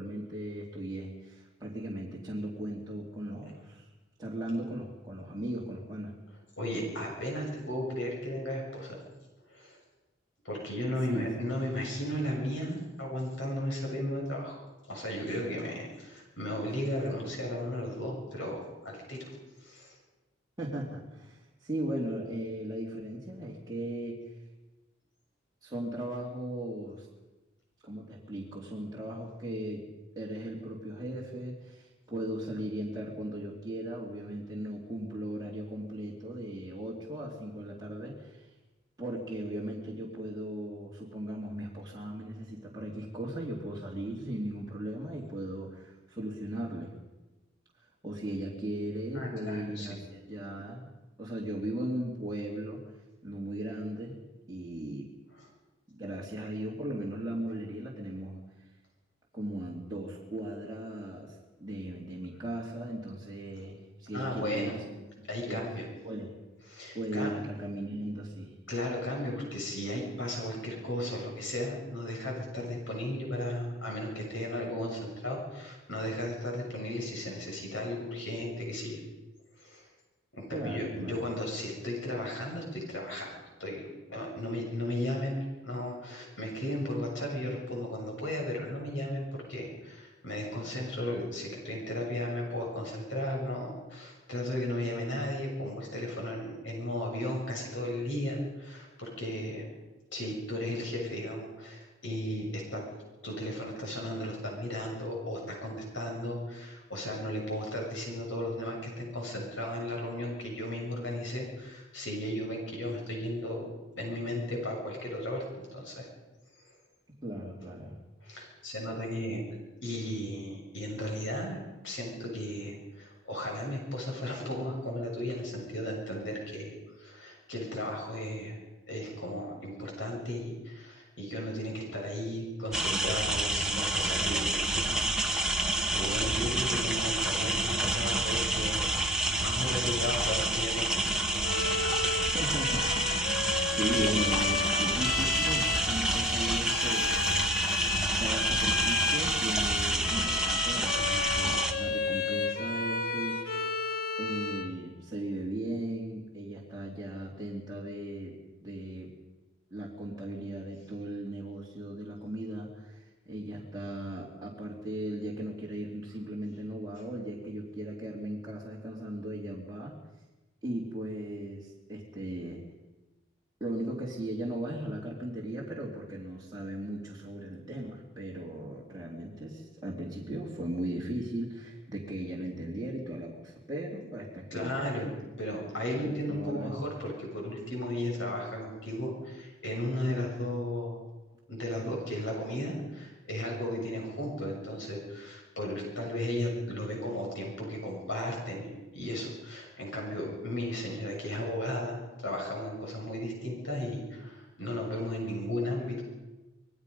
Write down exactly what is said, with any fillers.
Realmente estoy eh, prácticamente echando cuento con los, charlando con los, con los amigos, con los panas. Oye, apenas te puedo creer que tengas esposa. Porque yo no, sí. me, no me imagino la mía aguantándome ese ritmo de trabajo. O sea, yo creo que me, me obliga a renunciar a uno de los dos, pero al tiro. Sí, bueno, eh, la diferencia es que son trabajos, ¿cómo te explico? Son trabajos que eres el propio jefe, puedo salir y entrar cuando yo quiera, obviamente no cumplo horario completo de ocho a cinco de la tarde, porque obviamente yo puedo, supongamos mi esposa me necesita para X cosa, yo puedo salir sin ningún problema y puedo solucionarle. O si ella quiere, ah, puede claro, ir sí. hacia allá. O sea, yo vivo en un pueblo no muy grande y gracias a Dios por lo menos la mueblería la tenemos como a dos cuadras de, de mi casa, entonces... Si ah, bueno, ahí cambia. Puede, puede estar caminando así. Claro, cambia, porque si ahí pasa cualquier cosa o lo que sea, no deja de estar disponible para, a menos que esté en algo concentrado, no deja de estar disponible si se necesita algo urgente, que sí. En cambio, claro, yo, claro. yo cuando si estoy trabajando, estoy trabajando. Estoy, no, no, me, no me llamen, no, me escriben por WhatsApp y yo respondo cuando pueda, pero no me llamen porque me desconcentro. Si estoy en terapia me puedo concentrar, no, trato de que no me llame nadie, pongo el teléfono en, en modo avión casi todo el día, porque si tú eres el jefe, digamos, y está, tu teléfono está sonando, lo estás mirando o estás contestando, o sea, no le puedo estar diciendo a todos los demás que estén concentrados en la reunión que yo mismo organicé, si ellos ven que yo me estoy yendo en mi mente para cualquier otra parte, entonces... Claro, claro. Se nota que... Y, y en realidad siento que ojalá mi esposa fuera un poco más como la tuya en el sentido de entender que, que el trabajo es, es como importante y, y que uno tiene que estar ahí concentrado en las cosas. Se vive bien, ella está ya atenta de, de la contabilidad de todo el negocio de la comida. Ella está, aparte el día que no quiera ir simplemente no va, o el día que yo quiera quedarme en casa descansando, ella va. Y pues, este, lo único que sí ella no va es a la carpintería, pero porque no sabe mucho sobre el tema. Pero realmente al principio fue muy difícil de que ella lo entendiera y toda la cosa, pero hasta que... Claro, pero ahí lo entiendo un poco mejor porque por último ella trabaja contigo en una de las dos, de las dos, que es la comida, es algo que tienen juntos, entonces por, tal vez ella lo ve como tiempo que comparten y eso. En cambio, mi señora que es abogada, trabajamos en cosas muy distintas y no nos vemos en ningún ámbito.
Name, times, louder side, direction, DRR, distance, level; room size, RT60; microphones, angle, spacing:
voice 1, 0.0-3.8 4.2-6.1 11.1-11.4 20.6-24.2 25.6-27.1 27.8-29.8 30.2-38.5 39.0-46.9 48.0-50.9 51.2-52.8 53.2-55.1 55.9-58.4 59.3-61.3 61.6-64.8 65.2-65.6 66.0-66.4 66.9-68.6 80.5-81.3 117.2-118.0 142.3-143.3 143.7-147.7 148.2-153.7 154.2-158.3 158.6-159.1 159.7-170.0 170.6-172.6 173.6-185.1 186.0-186.8, right 1 dB, 20° right, -5 dB, 2.9 m, -37 dB
voice 2, 6.6-9.0 9.5-9.8 10.5-14.6 14.9-19.3 19.6-20.0 49.1-50.0 64.1-64.7 65.3-65.9 66.7-67.3 68.7-79.0 79.6-79.9 80.3-83.3 83.6-99.7 100.1-102.9 103.2-113.6 114.0-116.1 116.5-116.6 118.2-128.6 128.9-138.9 139.3-141.0 143.8-144.0 184.5-191.0 191.5-206.0, left 1 dB, 75° left, 0 dB, 7.0 m, -35 dB
sound 1, 132.7-151.7, right 1 dB, 5° right, 1.9 m, -29 dB
Bowed string instrument, 141.4-154.8, left 4 dB, 55° left, 1.6 m, -32 dB
26.0 x 19.5 x 5.4 m, 1.1 s
head